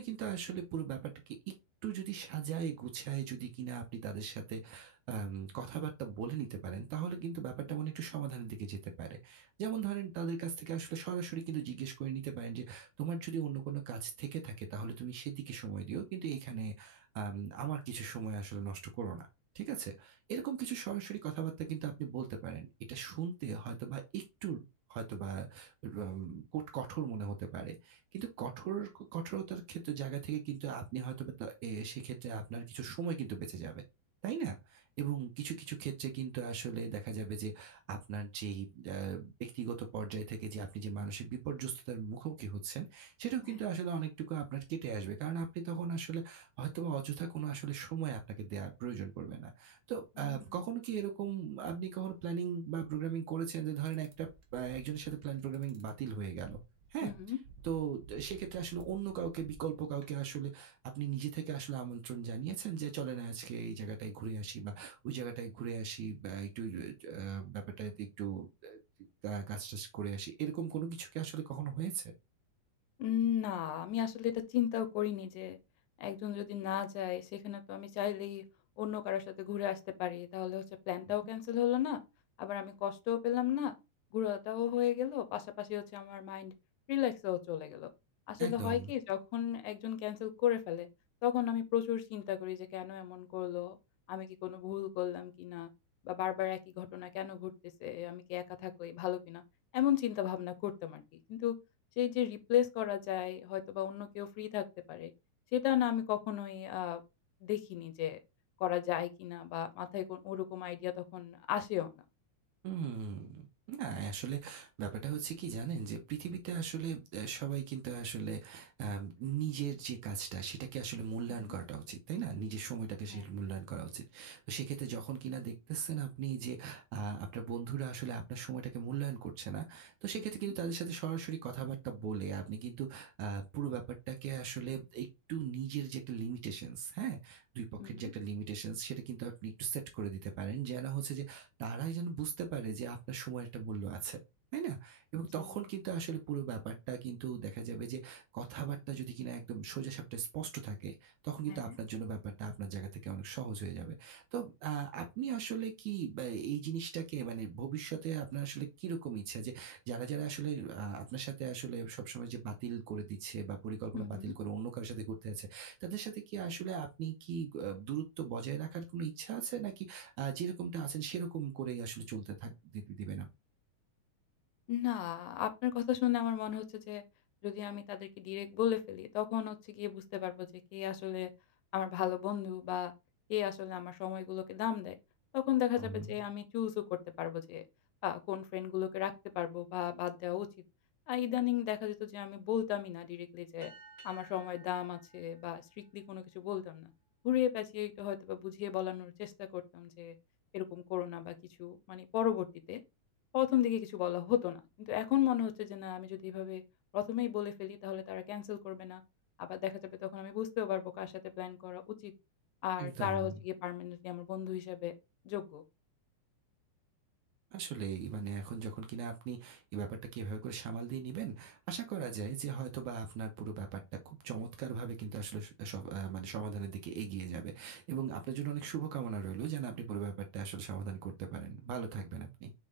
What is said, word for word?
কিন্তু আসলে পুরো ব্যাপারটাকে একটু যদি সাজায় গুছায় যদি কিনা আপনি তাদের সাথে আম কথাবার্তা বলে নিতে পারেন, তাহলে কিন্তু ব্যাপারটা মনে একটু সমাধানের দিকে যেতে পারে। যেমন ধরেন তাদের কাছ থেকে আসলে সরাসরি কিন্তু জিজ্ঞেস করে নিতে পারেন যে, "তোমার যদি অন্য কোনো কাজ থেকে থাকে তাহলে তুমি সেদিকে সময় দিও। কিন্তু এখানে আম আমার কিছু সময় আসলে নষ্ট করো না।" ঠিক আছে? এরকম কিছু সরাসরি কথাবার্তা কিন্তু আপনি বলতে পারেন। এটা শুনতে হয়তোবা একটু হয়তোবা রম কোট কঠোর মনে হতে পারে। কিন্তু কঠোর কঠোরতার ক্ষেত্রে জায়গা থেকে কিন্তু আপনি হয়তোবা তা এ সেক্ষেত্রে আপনার কিছু সময় কিন্তু বেঁচে যাবে। তাই না? এবং কিছু, কিছু ক্ষেত্রে কিন্তু আসলে দেখা যাবে যে আপনার যেই আ ব্যক্তিগত পর্যায় থেকে যে আপনি যে মানসিক বিপর্যস্ততার মুখোমুখি হচ্ছেন, সেটাও কিন্তু আসলে অনেকটুকু আপনার কেটে আসবে। কারণ আপনি তখন আসলে হয়তোবা অযথা কোনো আসলে সময় আপনাকে দেওয়ার প্রয়োজন পড়বে না। তো আ কখনো কি এরকম আপনি কখনো প্ল্যানিং বা প্রোগ্রামিং করেছেন যে ধরেন একটা আ একজনের সাথে প্ল্যান প্রোগ্রামিং বাতিল হয়ে গেল। হ্যাঁ? হুম। তো সেক্ষেত্রে আসলে অন্য কাউকে বিকল্প কাউকে আসলে আপনি নিজে থেকে আসলে আমন্ত্রণ জানিয়েছেন যে, "চলেন আজকে এই জায়গাটায় ঘুরে আসি বা ওই জায়গাটায় ঘুরে আসি বা একটু আ ব্যাপারটাতে একটু আ কাজ-টাজ করে আসি।" এরকম কোনো কিছু কি আসলে কখনো হয়েছে? উম না, আমি আসলে এটা চিন্তাও করিনি যে একজন যদি না যায় সেখানে তো আমি চাইলেই অন্য কারো সাথে ঘুরে আসতে পারি। তাহলে হচ্ছে প্ল্যানটাও ক্যানসেল হলো না। আবার আমি কষ্টও পেলাম না। ঘোরাটাও হয়ে গেল। পাশাপাশি হচ্ছে আমার মাইন্ড রিল্যাক্স এও চলে গেল। আসলে হয় একদম। কি যখন একজন ক্যানসেল করে ফেলে তখন আমি প্রচুর চিন্তা করি যে কেন এমন করলো? আমি কি কোনো ভুল করলাম কিনা? বা বারবার একই ঘটনা কেন ঘটতেছে? আমি কি একা থাকলেই ভালো কিনা? এমন চিন্তা ভাবনা করতাম আরকি। কিন্তু সেই যে রিপ্লেস করা যায় হয়তোবা অন্য কেউ ফ্রি থাকতে পারে। সেটা না আমি কখনোই আ দেখিনি যে করা যায় কিনা বা মাথায় কোন ওরকম আইডিয়া তখন আসেও না। হুম। না আসলে ব্যাপারটা হচ্ছে কি জানেন? যে পৃথিবীতে আসলে অ্যা সবাই কিন্তু আসলে আ নিজের যে কাজটা সেটাকে আসলে মূল্যায়ন করাটা উচিত, তাই না? নিজের সময়টাকে সে হ্যাঁ। মূল্যায়ন করা উচিত। তো সেক্ষেত্রে যখন কিনা দেখতেছেন আপনি যে আ আপনার বন্ধুরা আসলে আপনার সময়টাকে মূল্যায়ন করছে না, তো সেক্ষেত্রে কিন্তু তাদের সাথে সরাসরি কথাবার্তা বলে আপনি কিন্তু আ পুরো ব্যাপারটাকে আসলে একটু নিজের যে একটা লিমিটেশনস, হ্যাঁ? দুই পক্ষের হুম, যে একটা লিমিটেশনস সেটা কিন্তু আপনি একটু সেট করে দিতে পারেন। যেন হচ্ছে যে তারাই যেন বুঝতে পারে যে আপনার সময়ের একটা মূল্য আছে। তাই না? এবং জি। তখন কিন্তু আসলে পুরো ব্যাপারটা কিন্তু দেখা যাবে যে কথাবার্তা যদি কিনা একদম সোজাসাপটা স্পষ্ট থাকে, তখন কিন্তু হ্যাঁ। আপনার জন্য ব্যাপারটা আপনার জায়গা থেকে অনেক সহজ হয়ে যাবে। তো আ আপনি আসলে কি ব্যা এই জিনিসটাকে মানে ভবিষ্যতে আপনার আসলে কিরকম ইচ্ছা যে যারা, যারা আসলে আ আপনার সাথে আসলে সবসময় যে বাতিল করে দিচ্ছে বা পরিকল্পনা হুম, হুম। বাতিল করে অন্য কারো সাথে ঘুরতে যাচ্ছে, তাদের সাথে কি আসলে আপনি কি আ দূরত্ব বজায় রাখার কোনো ইচ্ছা আছে? নাকি আ যেরকমটা আছেন সেরকম করেই আসলে চলতে থাক দি দিবেন আপ না, আপনার কথা শুনে আমার মনে হচ্ছে যে যদি আমি তাদেরকে ডিরেক্ট বলে ফেলি, তখন হচ্ছে গিয়ে বুঝতে পারবো যে কে আসলে আমার ভালো বন্ধু বা কে আসলে আমার সময়গুলোকে দাম দেয়। তখন দেখা যাবে হুম, যে আমি চুজও করতে পারবো যে আ কোন ফ্রেন্ড গুলোকে রাখতে পারবো বা বাদ দেওয়া উচিত। আ ইদানিং দেখা যেত যে আমি বলতামই না ডিরেক্টলি যে আমার সময়ের দাম আছে বা স্ট্রিক্টলি কোনো কিছু বলতাম না। ঘুরিয়ে পেঁচিয়ে একটু হয়তোবা বুঝিয়ে বলানোর চেষ্টা করতাম যে এরকম করো না বা কিছু মানে পরবর্তীতে। প্রথম দিকে কিছু বলা হতো না। কিন্তু এখন মনে হচ্ছে যে না আমি যদি এভাবে প্রথম এই বলে ফেলি তাহলে তারা ক্যানসেল করবে না। আবার দেখা যাবে তখন আমি বুঝতেও পারবো কার সাথে প্ল্যান করা উচিত। আর কারা একদম। হচ্ছে গিয়ে পার্মানেন্টলি আমার বন্ধু হিসেবে যোগ্য। আসলেই মানে এখন যখন কিনা আপনি এই ব্যাপারটাকে এভাবে করে সামাল দিয়ে নিবেন, আশা করা যায় যে হয়তোবা আপনার পুরো ব্যাপারটা খুব চমৎকারভাবে কিন্তু আসলে স স আ মানে সমাধানের দিকে এগিয়ে যাবে। এবং আপনার জন্য অনেক শুভকামনা রইলো যেন আপনি পুরো ব্যাপারটা আসলে সমাধান করতে পারেন। ভালো থাকবেন আপনি।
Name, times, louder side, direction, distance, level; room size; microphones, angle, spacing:
voice 1, 0.0-1.4 1.8-19.2 19.6-24.6 24.9-33.8 34.2-56.6 56.9-57.1 57.6-68.8 69.2-72.1 88.4-88.9 112.6-144.2 144.5-173.3 185.8-186.2 212.8-213.4 217.5-232.5, right 8 dB, 80° right, 2.2 m, -39 dB
sound 1, 52.9-53.1 53.7-55.9 56.3-60.3, right 4 dB, 65° right, 1.1 m, -55 dB
voice 2, 57.0-57.4 73.0-75.6 76.0-78.4 78.8-82.0 82.4-83.8 84.1-86.5 86.9-87.9 88.3-90.9 91.2-93.8 94.1-95.7 96.1-97.5 97.8-99.4 99.7-101.6 102.0-105.1 105.5-107.0 107.4-108.2 108.6-111.9 121.3-121.5 123.1-123.2 130.2-130.5 137.8-138.1 145.4-145.6 151.5-151.8 163.9-164.3 174.7-177.0 177.4-181.3 181.7-182.9 183.3-184.9 185.3-187.6 188.0-190.5 191.1-193.7 194.0-195.6 195.9-196.9 197.2-200.2 200.5-202.8 203.3-206.6 206.9-209.0 209.4-212.1 212.6-214.9 215.3-215.6, left 11 dB, 85° left, 2.2 m, -35 dB
sound 2, 193.6-196.6, right 4 dB, 15° right, 1.9 m, -57 dB
6.8 x 3.7 x 3.7 m
omnidirectional pair, 3.4 m